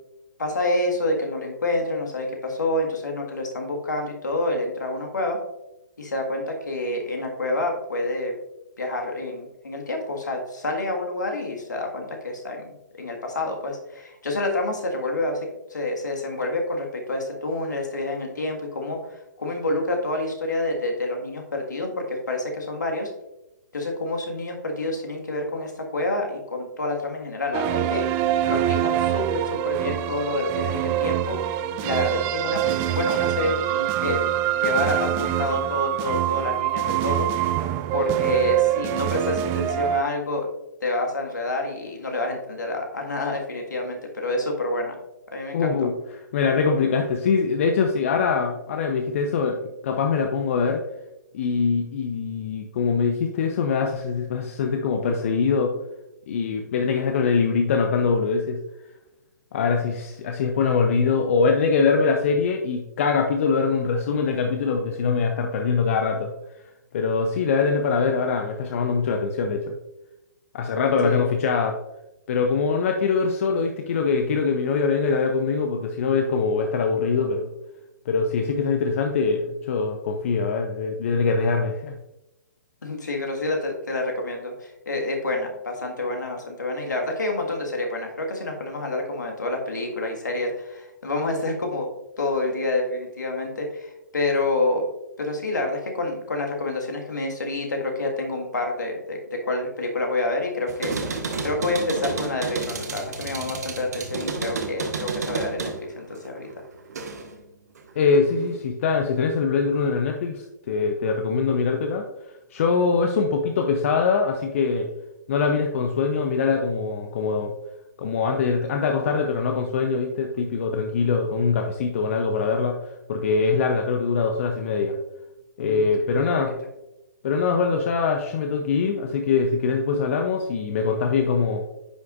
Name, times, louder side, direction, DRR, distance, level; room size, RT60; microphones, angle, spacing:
voice 1, 0.4-5.4 6.0-8.3 8.8-12.6 12.9-23.1 23.7-28.1 28.4-34.2 34.6-37.3 37.9-40.5 40.8-45.0 45.3-45.9 71.0-71.2 82.8-91.9 92.2-94.8 95.2-100.9 101.4-106.5 125.6-126.4, left 2 dB, 75° left, 2 dB, 1.7 m, -28 dB
sound 1, 27.5-40.0, right 13 dB, 25° right, 0.4 m, -24 dB
voice 2, 45.5-45.9 46.3-50.8 51.3-55.7 56.3-58.6 59.5-66.3 66.9-69.7 70.5-71.8 72.3-77.5 78.1-82.0 108.0-112.1 112.5-114.9 115.3-117.5 118.0-125.0 125.6-126.5 127.2-131.6, left 5 dB, 45° left, 4 dB, 0.7 m, -23 dB
sound 2, 100.7-107.4 107.8-108.6, right 4 dB, 60° right, 1.1 m, -32 dB
9.7 x 5.9 x 2.5 m, 0.94 s
figure-of-eight pair, 125°, 10 cm